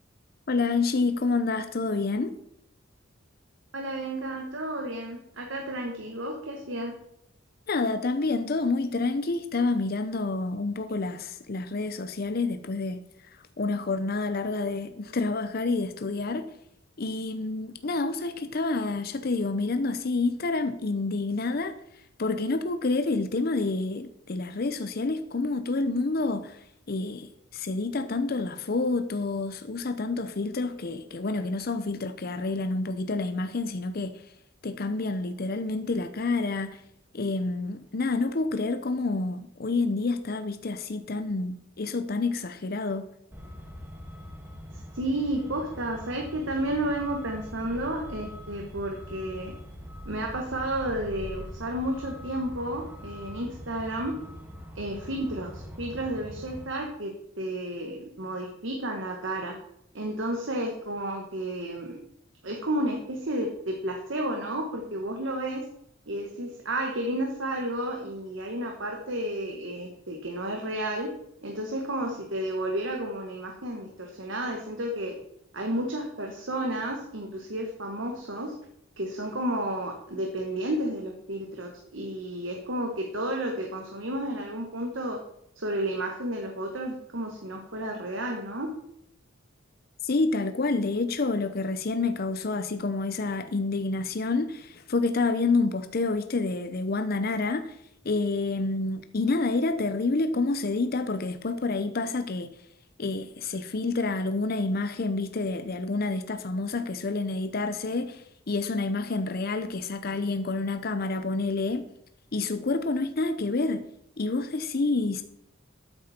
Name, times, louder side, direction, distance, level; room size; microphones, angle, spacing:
voice 1, 0.5-2.3 7.7-13.0 13.6-16.5 17.0-21.7 22.2-26.6 26.9-34.2 34.6-36.8 37.1-43.1 90.0-97.8 98.0-102.5 103.0-111.9 112.3-113.9 114.2-115.2, left 3 dB, 50° left, 0.7 m, -28 dB
voice 2, 3.7-6.9 44.9-49.5 50.0-54.1 54.7-59.5 59.9-62.0 62.4-65.7 66.1-71.1 71.4-75.1 75.5-78.5 79.0-85.2 85.5-88.7, right 1 dB, 70° right, 1.6 m, -32 dB
Truck, 43.3-56.7, equal, 10° right, 2.4 m, -43 dB
13.0 x 8.8 x 4.4 m
head